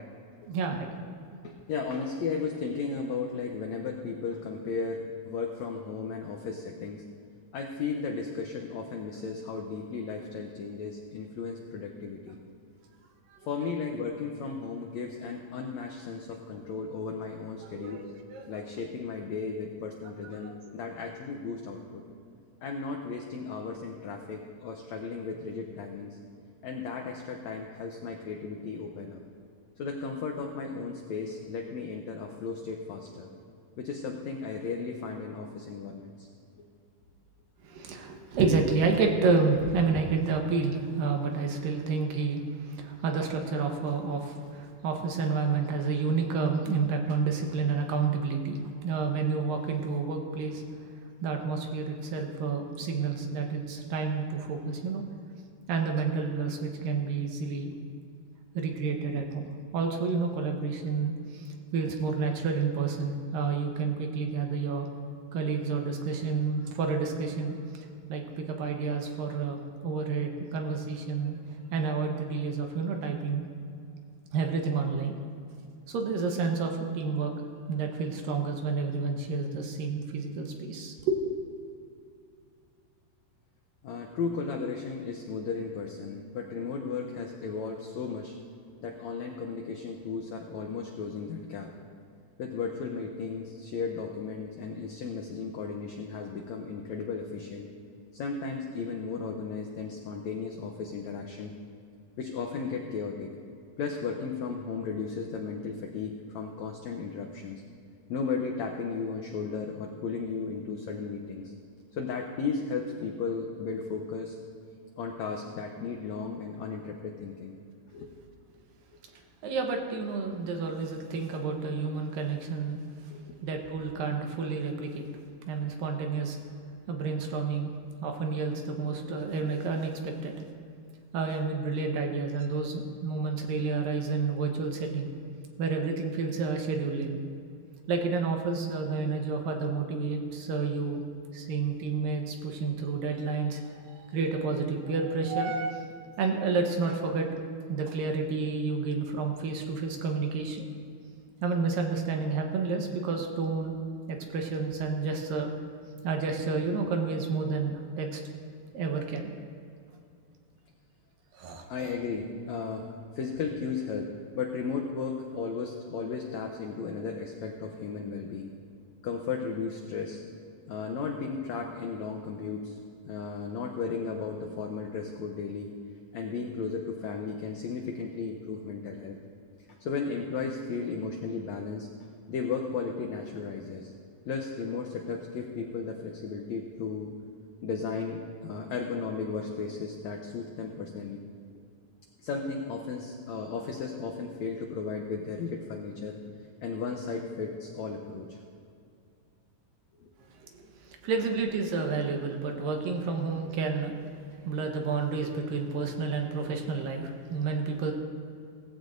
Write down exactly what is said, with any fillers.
Yeah, like, Yeah, honestly, I was thinking about like whenever people compare work from home and office settings, I feel the discussion often misses how deeply lifestyle changes influence productivity. For me, like working from home gives an unmatched sense of control over my own schedule, like shaping my day with personal rhythm that actually boosts output. I'm not wasting hours in traffic or struggling with rigid timings, and that extra time helps my creativity open up. So, the comfort of my own space let me enter a flow state faster, which is something I rarely find in office environments. exactly. I get the, I mean, I get the appeal, uh, but I still think he, uh, the structure of uh, of office environment has a unique um, impact on discipline and accountability. Uh, when you walk into a workplace, the atmosphere itself uh, signals that it's time to focus. You know, and the mental uh, switch can be easily recreated at home. Also, you know, collaboration feels more natural in person. Uh, you can quickly gather your colleagues or discussion for a discussion, like pick up ideas for uh, overhead conversation and avoid the delays of you know typing everything online. So there's a sense of teamwork that feels strongest when everyone shares the same physical space. Uh, true collaboration is smoother in person, but remote work has evolved so much that online communication tools are almost closing that gap. With virtual meetings, shared documents, and instant messaging, coordination has become incredibly efficient, sometimes even more organized than spontaneous office interaction, which often get chaotic. Plus, working from home reduces the mental fatigue from constant interruptions. Nobody tapping you on shoulder or pulling you into sudden meetings. So that piece helps people build focus on tasks that need long and uninterrupted thinking. Yeah, but you know, there's always a thing about the human connection that tool can't fully replicate. I mean, spontaneous uh, brainstorming often yields the most uh, une- unexpected. Uh, I mean, brilliant ideas, and those moments really arise in virtual setting where everything feels uh, scheduled in. Like in an office, uh, the energy of other motivates uh, you, seeing teammates pushing through deadlines, create a positive peer pressure, and uh, let's not forget the clarity you gain from face to face communication. I mean, misunderstanding happen less because tone, expressions, and gesture, uh, gesture, you know, conveys more than text ever can. I agree. Uh, physical cues help, but remote work always always taps into another aspect of human well-being. Comfort reduces stress. Uh, not being trapped in long commutes, uh, not worrying about the formal dress code daily, and being closer to family can significantly improve mental health. So when employees feel emotionally balanced, their work quality naturally rises. Plus, remote setups give people the flexibility to design uh, ergonomic workspaces that suit them personally. Something office, uh, offices often fail to provide with their rigid furniture and one size fits all approach. Flexibility is uh, valuable, but working from home can blur the boundaries between personal and professional life. Many people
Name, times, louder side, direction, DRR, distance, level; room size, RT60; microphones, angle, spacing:
voice 1, 0.4-0.9 13.3-13.4 17.6-18.5 20.2-20.5 37.6-50.6 51.2-55.0 55.7-57.8 58.6-59.5 59.7-64.9 65.3-71.4 71.7-73.5 74.3-75.2 75.9-77.3 77.7-81.2 119.4-122.8 123.4-125.1 125.5-126.4 126.9-127.7 128.0-130.4 131.1-135.1 135.6-137.2 137.9-141.0 141.3-143.6 143.9-145.8 146.2-147.3 147.7-150.7 151.4-153.7 154.1-155.5 156.0-158.2 158.7-159.3 161.4-161.9 200.4-200.6 201.0-204.0 204.4-207.9, right 4 dB, 75° right, 3 dB, 2.7 m, -30 dB
voice 2, 1.4-7.0 7.5-12.4 13.4-18.0 18.5-22.0 22.6-26.2 26.6-29.2 29.8-33.3 33.8-36.3 59.1-59.3 83.8-88.3 88.8-91.7 92.4-97.7 98.1-101.5 102.2-103.3 103.8-107.6 108.1-111.5 111.9-114.4 115.0-117.6 117.9-118.1 123.1-123.4 161.7-162.9 163.1-168.5 169.0-170.2 170.7-172.8 173.0-175.7 176.1-179.2 179.8-181.9 182.3-183.9 184.3-187.1 187.6-191.2 192.2-196.2 196.6-198.4 200.0-200.1, left 5 dB, 85° left, 2 dB, 1.6 m, -35 dB
18.0 x 14.5 x 2.6 m, 2.4 s
omnidirectional pair, 4.2 m